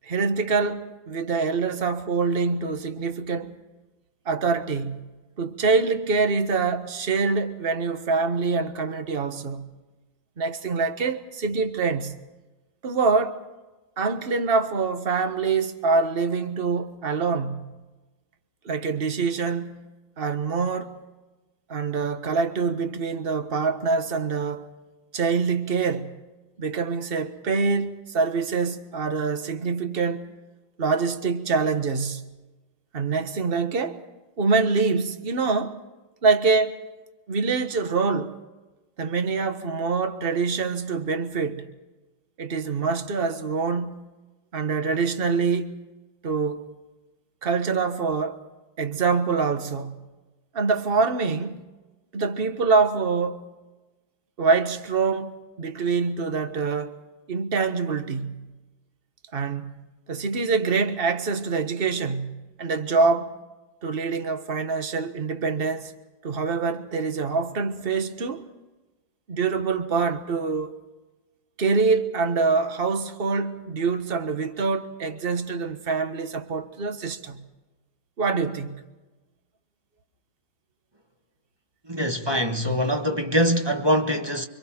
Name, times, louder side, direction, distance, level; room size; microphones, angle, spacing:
voice 1, 0.0-3.5 4.2-5.1 5.4-9.7 10.4-12.2 12.8-13.4 14.0-17.8 18.6-19.7 20.2-21.0 21.7-24.7 25.1-26.1 26.6-30.3 30.8-32.3 32.9-34.0 34.4-35.8 36.2-36.9 37.3-38.3 39.0-41.7 42.4-44.0 44.5-45.8 46.2-46.6 47.4-48.4 48.8-50.0 50.5-51.6 52.1-53.4 54.4-57.0 57.3-58.5 59.3-59.8 60.1-63.3 63.8-65.9 66.2-68.5 69.3-70.8 71.6-77.4 78.2-78.8, right 4 dB, 30° right, 1.4 m, -25 dB
voice 2, 81.8-84.4, equal, 15° right, 1.2 m, -23 dB
29.5 x 25.5 x 4.5 m
omnidirectional pair, 2.1 m